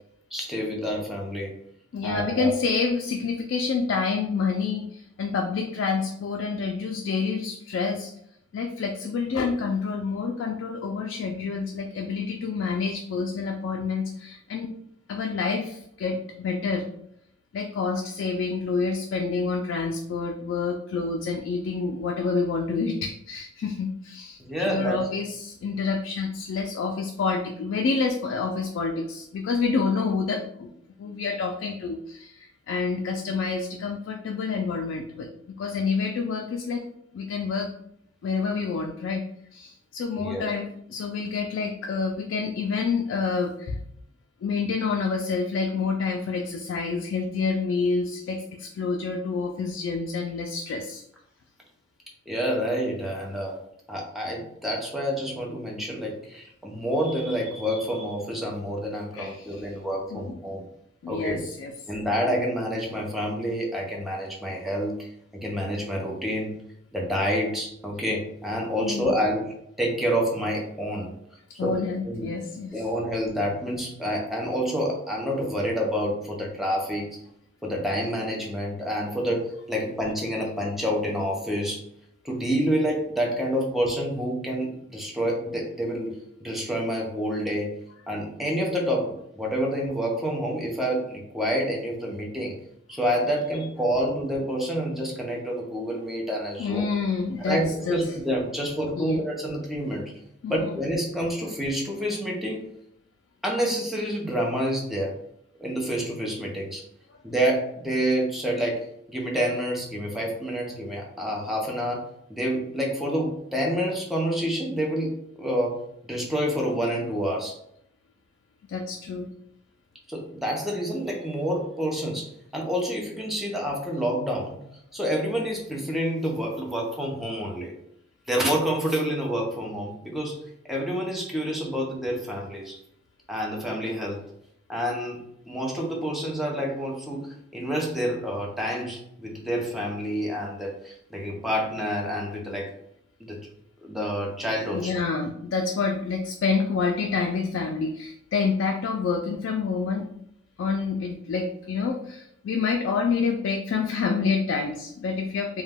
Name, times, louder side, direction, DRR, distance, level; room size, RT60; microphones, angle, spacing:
voice 1, 0.3-1.5 2.0-2.5 24.4-25.0 40.2-40.5 52.3-53.6 53.9-60.6 61.1-61.4 61.9-66.6 66.9-71.1 71.6-71.8 72.1-72.3 72.7-77.2 77.6-81.8 82.2-86.1 86.4-87.8 88.1-92.5 92.9-96.9 97.4-100.1 100.5-102.6 103.4-105.1 105.6-106.8 107.2-112.0 112.3-117.6 120.1-124.6 124.9-127.7 128.3-130.4 130.7-132.8 133.3-134.3 134.7-142.7 143.2-143.4 143.8-144.9, equal, ahead, -2 dB, 0.5 m, -28 dB
voice 2, 1.9-8.1 8.5-14.7 15.1-16.9 17.5-30.7 31.0-36.8 37.1-37.7 38.2-39.2 39.5-43.8 44.4-51.0 59.1-59.8 60.1-60.4 61.0-61.8 68.8-69.2 71.6-72.9 96.6-98.2 98.9-99.2 100.4-100.8 107.1-107.2 118.7-119.3 144.7-150.1 150.6-155.6, left 4 dB, 75° left, 2 dB, 0.3 m, -28 dB
2.1 x 2.1 x 3.3 m, 0.73 s
head